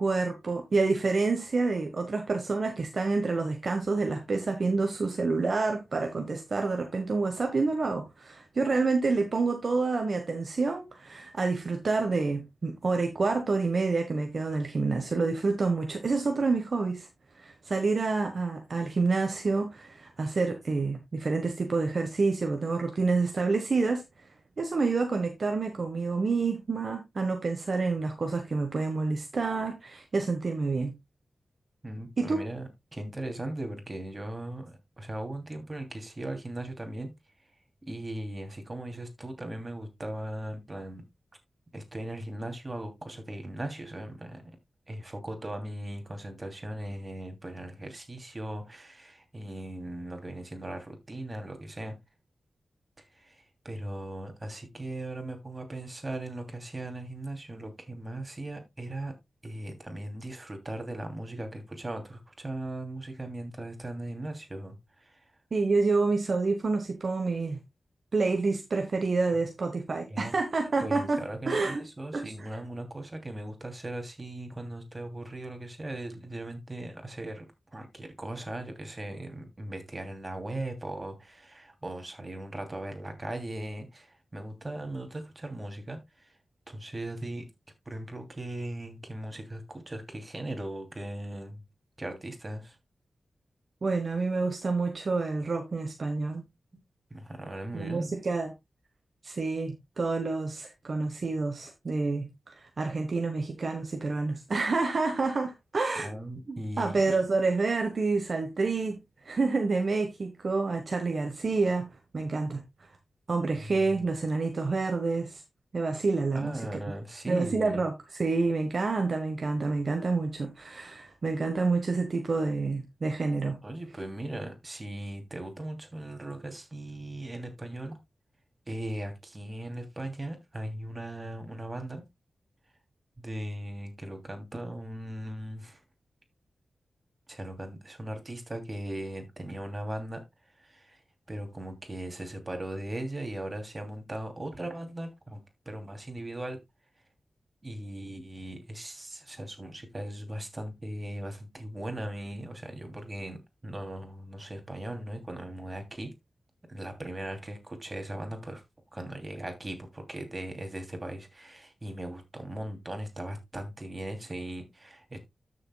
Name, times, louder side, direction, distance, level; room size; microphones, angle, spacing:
voice 1, 0.0-17.1 17.3-24.0 24.6-31.0 32.2-32.4 65.5-67.6 68.1-71.2 71.5-71.8 72.1-72.5 93.8-96.5 97.7-98.5 99.2-106.1 106.5-109.0 109.2-111.9 112.1-112.6 113.3-115.4 115.7-116.8 117.3-123.6, right 3 dB, 55° right, 1.2 m, -28 dB
voice 2, 31.8-37.1 37.8-41.0 41.7-44.4 44.9-51.9 53.1-59.1 59.4-65.2 69.3-69.4 70.1-70.3 70.8-77.5 77.7-86.3 86.7-87.5 87.9-91.6 92.0-92.8 97.1-98.1 106.0-107.2 113.6-114.0 116.3-117.8 123.6-128.0 128.7-132.0 133.2-135.8 137.3-140.2 140.6-141.0 141.3-145.4 145.6-146.6 147.6-156.1 156.7-158.6 158.9-165.2, right 1 dB, 30° right, 2.8 m, -38 dB
13.5 x 6.7 x 2.2 m
wide cardioid pair, 70°, 0 cm